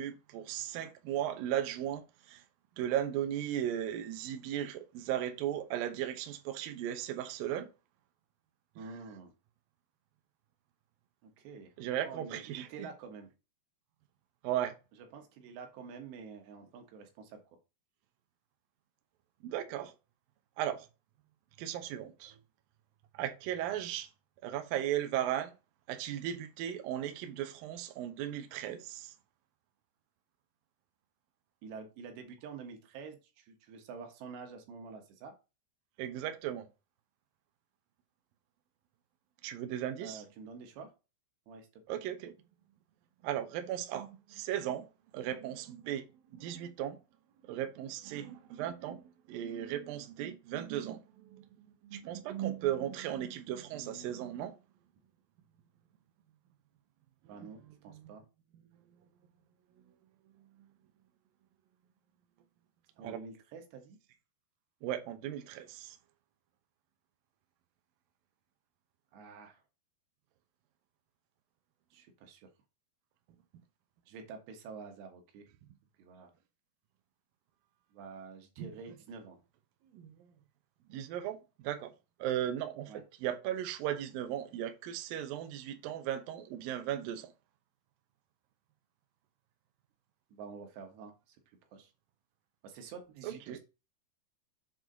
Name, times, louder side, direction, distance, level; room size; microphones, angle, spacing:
voice 1, 0.0-2.4 2.8-7.7 11.8-12.9 14.4-14.7 19.4-19.9 20.6-20.9 21.6-22.4 23.1-24.1 24.4-25.5 25.9-29.1 36.0-36.7 39.4-40.2 41.9-42.3 43.2-44.9 45.1-46.1 46.3-47.0 47.5-51.0 51.3-54.5 57.9-58.0 63.0-63.2 64.8-66.0 78.6-78.7 79.9-80.1 80.9-81.9 82.2-82.9 83.2-87.3 93.2-93.6, right 11 dB, 85° right, 2.0 m, -36 dB
voice 2, 8.8-9.3 11.2-13.3 15.1-17.4 31.6-35.3 40.0-40.9 41.5-42.0 53.7-54.4 57.3-58.2 63.0-64.0 69.1-69.6 71.9-72.5 74.1-75.5 76.0-76.3 77.9-79.4 82.9-83.0 90.3-91.4 91.7-91.9 92.6-93.6, right 5 dB, 70° right, 3.4 m, -48 dB
7.6 x 4.9 x 3.9 m
omnidirectional pair, 5.5 m